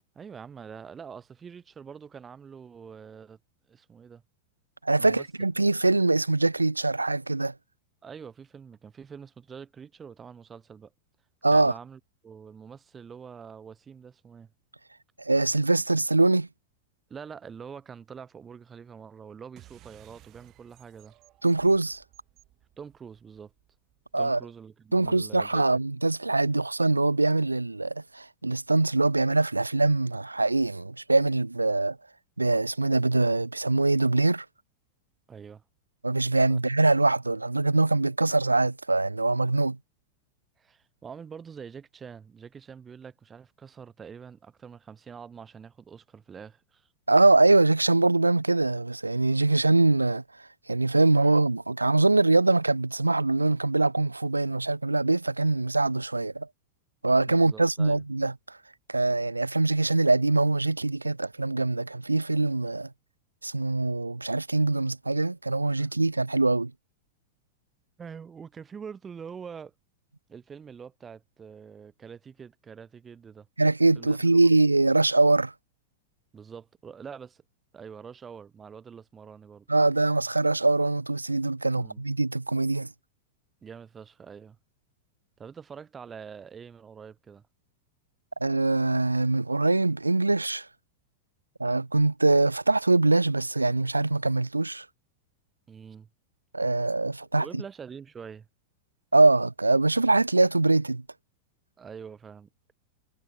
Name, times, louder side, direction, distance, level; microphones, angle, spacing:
voice 1, 0.1-3.4 3.7-4.2 5.0-5.3 8.0-10.9 11.5-14.5 17.1-21.1 22.8-23.5 24.2-25.8 35.3-35.6 36.5-36.6 40.6-46.9 57.3-58.0 65.8-65.9 68.0-69.7 70.3-73.5 73.9-74.4 76.3-77.4 77.7-79.7 81.7-82.0 83.6-84.6 85.4-87.5 95.7-96.1 97.4-98.5 101.8-102.5, right 6 dB, 20° right, 6.7 m, -45 dB
voice 2, 4.8-7.5 11.4-11.7 15.2-16.5 21.4-22.0 24.1-24.4 24.9-32.0 32.4-34.5 36.0-39.8 47.1-50.2 50.7-56.5 57.0-58.3 58.9-62.9 63.4-66.7 73.6-75.5 79.7-82.9 88.4-90.7 91.6-94.9 96.5-97.5 99.1-101.0, right 2 dB, 80° right, 0.3 m, -23 dB
sound 1, 19.6-24.5, right 16 dB, 35° right, 4.4 m, -57 dB
figure-of-eight pair, 90°, 0 cm